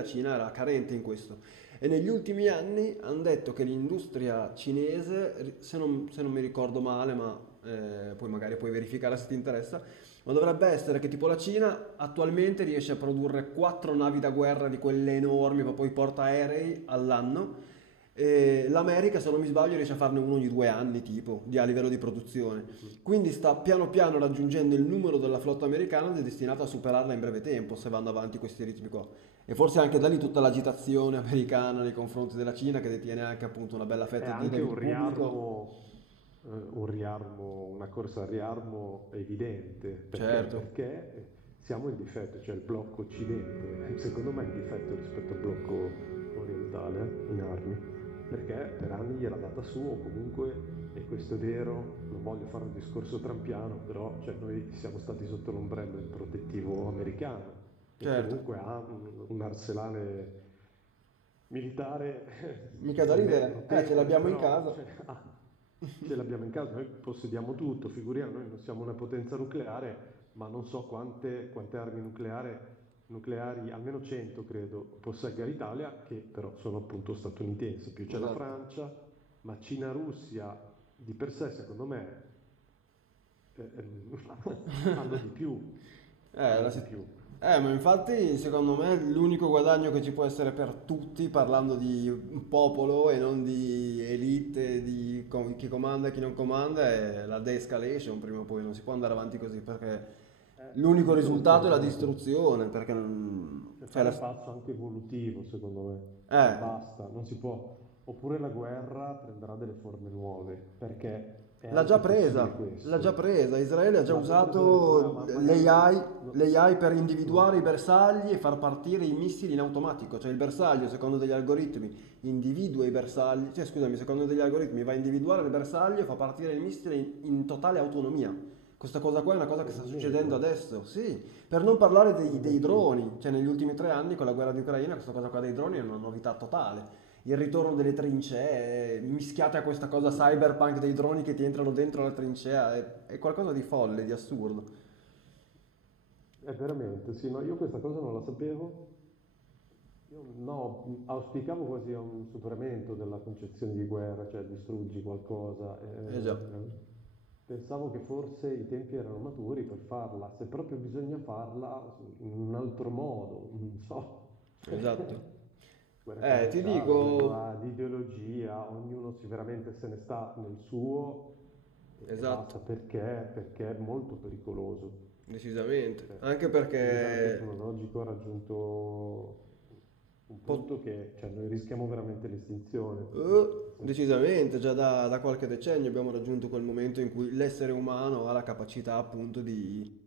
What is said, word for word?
La Cina era carente in questo e negli ultimi anni hanno detto che l'industria cinese, se non, se non mi ricordo male, ma eh, poi magari puoi verificare se ti interessa, ma dovrebbe essere che tipo la Cina attualmente riesce a produrre quattro navi da guerra di quelle enormi, proprio i portaerei all'anno, e l'America, se non mi sbaglio, riesce a farne uno ogni due anni tipo di, a livello di produzione, quindi sta piano piano raggiungendo il numero della flotta americana ed è destinato a superarla in breve tempo se vanno avanti questi ritmi qua, e forse anche da lì tutta l'agitazione americana nei confronti della Cina, che detiene anche appunto una bella fetta di debito pubblico. Un riarmo, una corsa al riarmo evidente, perché, certo. perché siamo in difetto, cioè il blocco occidente secondo me è in difetto rispetto al blocco orientale in armi, perché per anni gliel'ha data su, o comunque, e questo è vero, non voglio fare un discorso trampiano, però cioè, noi siamo stati sotto l'ombrello del protettivo americano, che certo. comunque ha un, un arsenale militare mica da ridere, eh, ce l'abbiamo in casa. Cioè, ah, ce l'abbiamo in casa, noi possediamo tutto, figuriamo, noi non siamo una potenza nucleare, ma non so quante, quante armi nucleari, nucleari, almeno cento credo, possegga l'Italia, che però sono appunto statunitensi, più c'è esatto. la Francia, ma Cina-Russia di per sé secondo me eh, eh, hanno di più. Eh, la di più. Eh, ma infatti secondo me l'unico guadagno che ci può essere per tutti, parlando di popolo e non di elite, di chi comanda e chi non comanda, è la de-escalation prima o poi, non si può andare avanti così, perché l'unico risultato è la distruzione, perché non... C'è un passo anche evolutivo secondo me, eh. basta, non si può, oppure la guerra prenderà delle forme nuove, perché... L'ha già presa, l'ha già presa, Israele ha già usato l'A I, l'A I per individuare i bersagli e far partire i missili in automatico, cioè il bersaglio secondo degli algoritmi individua i bersagli, cioè scusami, secondo degli algoritmi va a individuare il bersaglio e fa partire il missile in, in totale autonomia. Questa cosa qua è una cosa che sta succedendo adesso, sì, per non parlare dei, dei droni, cioè negli ultimi tre anni con la guerra di Ucraina questa cosa qua dei droni è una novità totale. Il ritorno delle trincee, mischiate a questa cosa cyberpunk dei droni che ti entrano dentro la trincea, è, è qualcosa di folle, di assurdo. È veramente, sì, no, io questa cosa non la sapevo. Io no, auspicavo quasi un superamento della concezione di guerra, cioè distruggi qualcosa. Eh, eh già. Pensavo che forse i tempi erano maturi per farla, se proprio bisogna farla in un altro modo, non so. Esatto. Eh, ti dico l'ideologia, ognuno si veramente se ne sta nel suo, esatto, perché, perché è molto pericoloso, decisamente, cioè, anche perché il tecnologico ha raggiunto un punto che cioè, noi rischiamo veramente l'estinzione. Uh, decisamente, già da, da qualche decennio abbiamo raggiunto quel momento in cui l'essere umano ha la capacità appunto di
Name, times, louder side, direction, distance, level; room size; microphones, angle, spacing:
voice 1, 0.0-9.9 10.3-17.6 18.2-22.7 23.1-29.1 29.5-35.4 40.1-40.6 58.0-58.4 62.8-64.8 65.8-66.2 78.1-78.4 84.7-85.2 86.3-86.9 87.4-100.1 100.7-104.2 106.3-106.7 111.7-112.5 112.8-122.0 122.2-128.4 128.8-131.2 131.5-136.9 137.2-144.6 156.1-156.4 164.7-165.2 166.2-167.4 172.1-172.4 175.3-177.4 180.5-180.7 183.1-189.9, right 7 dB, 45° right, 1.3 m, -28 dB
voice 2, 22.7-23.0 29.9-30.4 34.0-35.7 36.4-41.3 41.6-46.1 46.3-50.6 50.9-57.5 58.0-60.3 60.6-60.7 61.5-65.3 66.0-70.0 70.3-72.6 73.1-78.9 79.4-80.6 81.0-82.1 83.5-84.6 84.9-85.7 86.5-87.1 100.6-102.1 103.8-106.0 106.6-107.8 108.1-111.3 111.6-113.1 114.0-115.9 116.2-116.6 117.2-117.4 125.4-125.5 129.6-130.4 132.3-132.8 140.0-140.3 146.4-148.8 150.1-156.8 157.5-164.1 164.6-165.2 166.1-171.2 172.0-174.9 176.1-176.2 176.8-179.3 179.7-179.8 180.3-183.4 183.8-184.0, right 1 dB, 5° right, 2.5 m, -39 dB
sound 1, 43.1-57.1, right 6 dB, 70° right, 3.6 m, -42 dB
22.0 x 17.5 x 9.3 m
cardioid pair, 90°, 30 cm